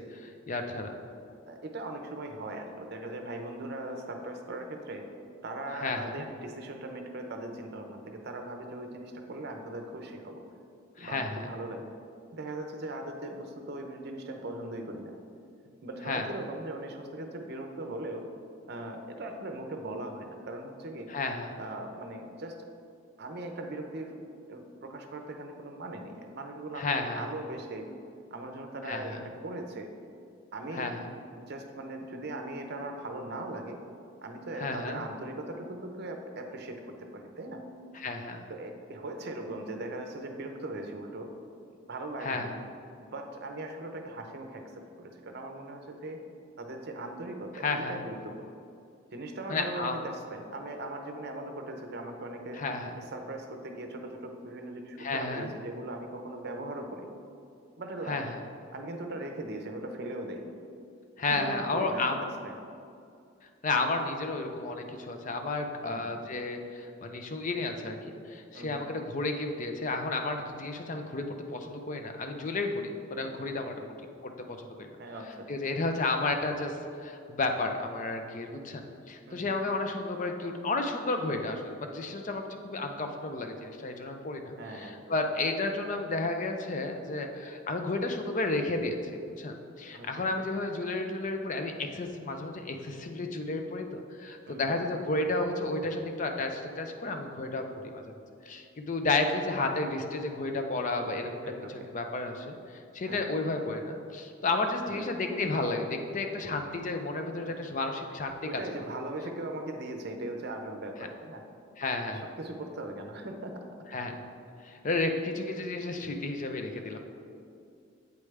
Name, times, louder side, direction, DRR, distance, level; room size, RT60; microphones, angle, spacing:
voice 1, 0.1-0.9 5.8-6.3 11.0-11.5 16.1-16.3 21.1-21.6 26.8-27.3 28.9-29.2 30.7-31.1 34.6-35.0 38.0-38.4 42.2-42.5 47.6-47.9 49.5-50.0 52.6-52.9 55.0-55.5 58.1-58.4 61.2-62.2 63.6-68.0 68.3-73.7 74.2-74.3 74.6-74.9 75.5-76.7 77.0-98.1 98.5-101.4 101.7-102.6 102.9-108.4 111.8-112.2 113.9-114.1 114.6-117.0, left 2 dB, 40° left, 5 dB, 0.5 m, -32 dB
voice 2, 1.5-5.0 5.4-10.4 11.0-11.9 12.3-15.2 15.8-18.2 18.7-21.1 21.6-22.7 23.2-24.2 24.5-27.9 28.3-29.9 30.5-31.0 31.4-33.8 34.2-37.6 38.5-41.3 41.9-42.5 43.0-44.6 45.0-46.2 46.6-48.3 49.1-52.6 53.0-57.1 57.8-58.2 58.7-60.5 61.2-62.6 65.8-66.1 68.5-68.8 73.2-73.4 73.7-73.8 75.0-75.5 79.3-79.5 84.6-85.4 89.9-90.3 94.5-94.8 101.2-101.9 103.1-103.3 104.9-105.0 107.4-107.5 108.4-111.4 112.1-113.6, right 1 dB, 55° right, 4 dB, 0.6 m, -39 dB
8.2 x 4.9 x 3.3 m, 2.5 s
head